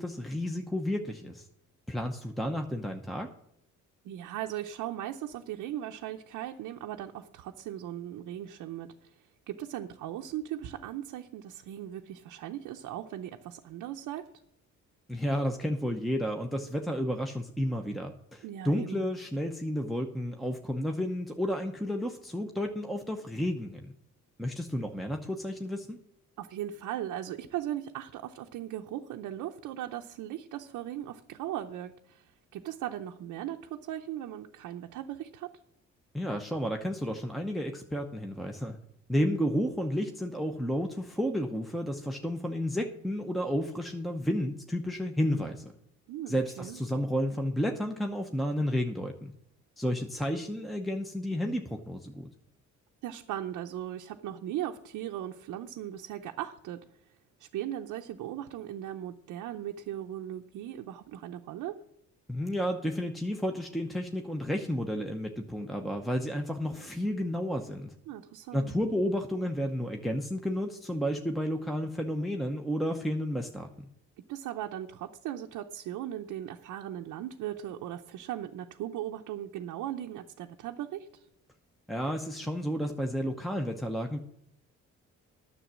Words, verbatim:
das Risiko wirklich ist. Planst du danach denn deinen Tag? Ja, also ich schaue meistens auf die Regenwahrscheinlichkeit, nehme aber dann oft trotzdem so einen Regenschirm mit. Gibt es denn draußen typische Anzeichen, dass Regen wirklich wahrscheinlich ist, auch wenn die etwas anderes sagt? Ja, das kennt wohl jeder und das Wetter überrascht uns immer wieder. Ja, eben. Dunkle, schnell ziehende Wolken, aufkommender Wind oder ein kühler Luftzug deuten oft auf Regen hin. Möchtest du noch mehr Naturzeichen wissen? Auf jeden Fall. Also ich persönlich achte oft auf den Geruch in der Luft oder das Licht, das vor Regen oft grauer wirkt. Gibt es da denn noch mehr Naturzeichen, wenn man keinen Wetterbericht hat? Ja, schau mal, da kennst du doch schon einige Expertenhinweise. Neben Geruch und Licht sind auch laute Vogelrufe, das Verstummen von Insekten oder auffrischender Wind typische Hinweise. Hm, Selbst das okay. Zusammenrollen von Blättern kann auf nahenden Regen deuten. Solche Zeichen ergänzen die Handyprognose gut. Ja, spannend. Also ich habe noch nie auf Tiere und Pflanzen bisher geachtet. Spielen denn solche Beobachtungen in der modernen Meteorologie überhaupt noch eine Rolle? Mhm, Ja, definitiv. Heute stehen Technik und Rechenmodelle im Mittelpunkt, aber weil sie einfach noch viel genauer sind. Ah, interessant. Naturbeobachtungen werden nur ergänzend genutzt, zum Beispiel bei lokalen Phänomenen oder fehlenden Messdaten. Gibt es aber dann trotzdem Situationen, in denen erfahrene Landwirte oder Fischer mit Naturbeobachtungen genauer liegen als der Wetterbericht? Ja, es ist schon so, dass bei sehr lokalen Wetterlagen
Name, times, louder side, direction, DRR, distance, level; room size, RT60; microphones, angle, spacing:
voice 1, 0.0-1.5 1.9-3.3 15.1-23.9 24.4-26.0 36.1-38.8 39.1-45.7 46.3-49.3 49.8-52.3 62.3-67.9 68.5-73.9 81.9-84.2, equal, ahead, 4 dB, 0.8 m, -31 dB
voice 2, 4.0-9.1 9.5-14.3 18.4-19.1 26.4-35.5 46.1-46.8 53.0-56.8 57.4-61.8 68.1-68.7 74.3-81.2, right 12 dB, 85° right, 3 dB, 0.7 m, -38 dB
10.0 x 6.9 x 6.2 m, 0.77 s
cardioid pair, 90°, 30 cm